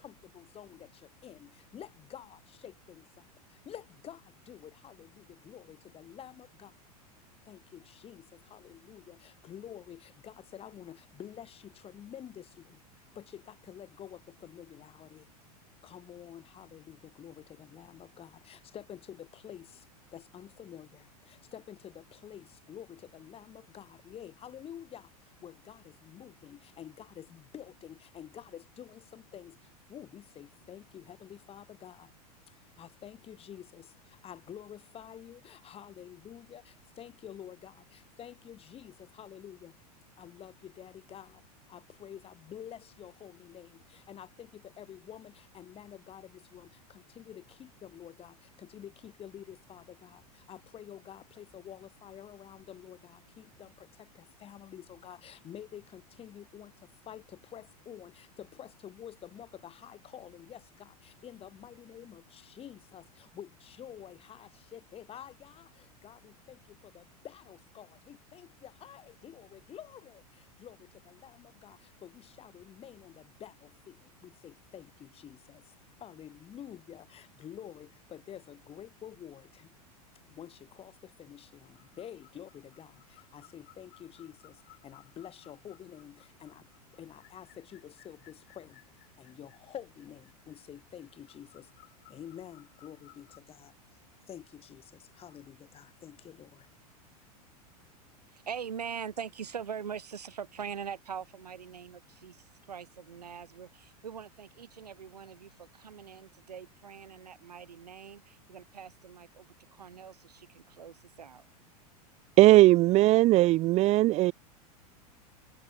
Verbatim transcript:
comfortable zone that you're in. Let God shake things up. Let God do it. Hallelujah. Glory to the Lamb of God. Thank you, Jesus. Hallelujah. Glory. God said, I want to bless you tremendously, but you got to let go of the familiarity. Come on. Hallelujah. Glory to the Lamb of God. Step into the place that's unfamiliar. Step into the place, glory to the Lamb of God. Yay. Hallelujah. Where God is moving and God is building and God is doing some things. Ooh, we say thank you, Heavenly Father God. I thank you, Jesus. I glorify you. Hallelujah. Thank you, Lord God. Thank you, Jesus. Hallelujah. I love you, Daddy God. I praise, I bless your holy name. And I thank you for every woman and man of God in this room. Continue to keep them, Lord God. Continue to keep your leaders, Father God. I pray, oh God, place a wall of fire around them, Lord God. Keep them, protect their families, oh God. May they continue on to fight, to press on, to press towards the mark of the high calling. Yes, God, in the mighty name of Jesus, with joy. God, we thank you for the battle scars. We thank you. Hi, glory, glory. Glory to the Lamb of God, for we shall remain on the battlefield. We say thank you, Jesus. Hallelujah. Glory. But there's a great reward once you cross the finish line. Hey, glory to God. I say thank you, Jesus, and I bless your holy name, and I and I ask that you will seal this prayer in your holy name. We say thank you, Jesus. Amen. Glory be to God. Thank you, Jesus. Hallelujah, God. Thank you, Lord. Amen. Thank you so very much, sister, for praying in that powerful, mighty name of Jesus Christ of Nazareth. We want to thank each and every one of you for coming in today, praying in that mighty name. We're going to pass the mic over to Cornell so she can close this out. Amen, amen, amen.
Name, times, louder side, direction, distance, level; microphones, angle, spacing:
voice 1, 0.0-6.8 7.4-12.8 13.1-15.3 15.8-32.1 32.5-39.8 40.2-41.4 41.7-75.7 76.0-79.7 80.3-86.7 86.9-88.8 89.2-91.7 92.1-93.8 94.3-96.7, left 10 dB, 30° left, 2.2 m, -49 dB
sound 1, 81.7-93.4, left 25 dB, 50° left, 5.8 m, -62 dB
voice 2, 98.3-111.5, right 7 dB, 85° right, 2.3 m, -43 dB
voice 3, 112.4-114.3, right 17 dB, 35° right, 0.5 m, -19 dB
hypercardioid pair, 95°, 20 cm